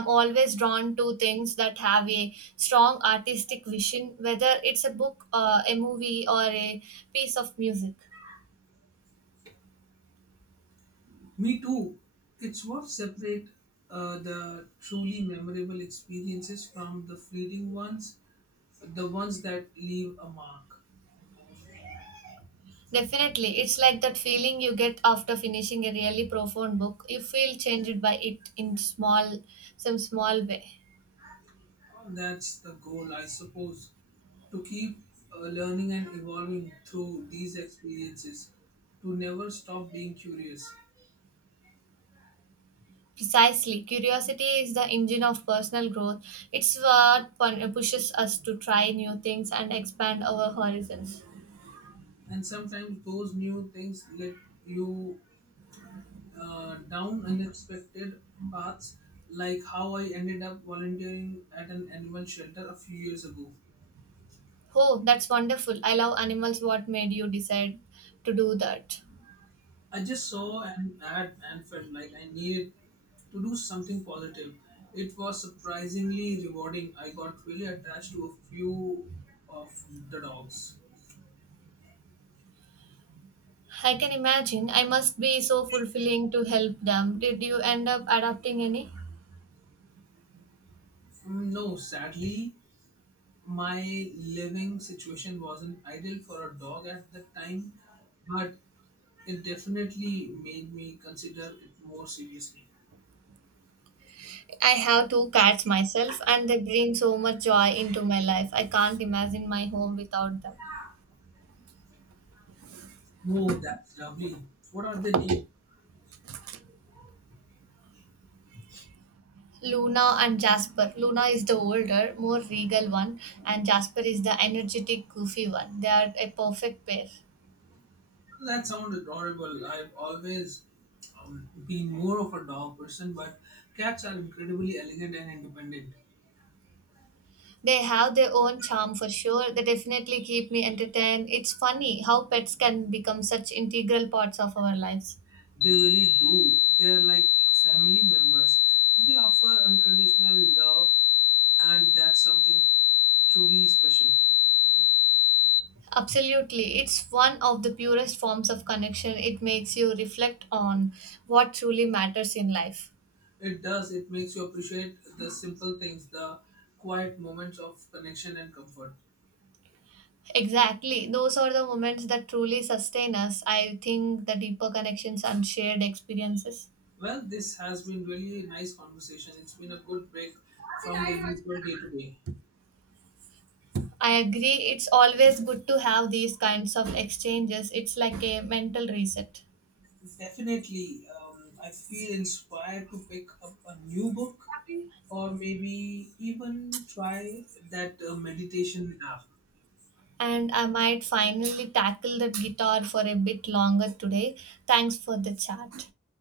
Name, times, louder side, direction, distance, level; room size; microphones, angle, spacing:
voice 1, 0.0-7.9 22.9-30.7 43.2-51.4 55.8-56.0 57.2-57.4 58.4-58.5 64.7-67.8 68.2-69.0 83.7-88.9 104.2-110.5 112.7-112.9 115.1-115.4 116.3-116.6 119.6-127.1 137.6-145.1 155.9-162.8 170.3-176.6 180.7-181.3 183.7-189.2 194.5-194.9 200.2-205.9, right 6 dB, 80° right, 0.4 m, -26 dB
voice 2, 11.4-11.9 12.4-13.4 13.9-18.1 18.8-20.6 21.6-22.4 28.6-28.8 31.2-31.4 31.9-33.9 34.5-35.0 35.3-38.4 39.0-40.8 51.7-51.9 52.3-55.1 55.7-56.0 56.3-58.1 58.5-58.9 59.3-63.5 69.2-69.3 69.9-72.7 73.3-74.5 74.9-79.1 79.5-80.7 85.7-85.8 91.2-92.5 93.4-98.0 98.2-98.5 99.2-102.5 110.6-110.9 113.2-114.4 114.7-115.4 116.9-117.1 118.7-118.8 123.4-123.6 128.3-130.6 131.1-135.9 141.7-141.8 145.3-147.2 147.5-148.6 149.0-150.9 151.6-152.6 153.3-154.1 163.4-168.9 177.0-180.3 180.8-182.1 190.2-194.3 195.1-199.2, right 1 dB, 15° right, 1.2 m, -36 dB
sound 1, 145.6-155.6, left 15 dB, 50° left, 0.5 m, -21 dB
3.5 x 2.0 x 3.0 m
head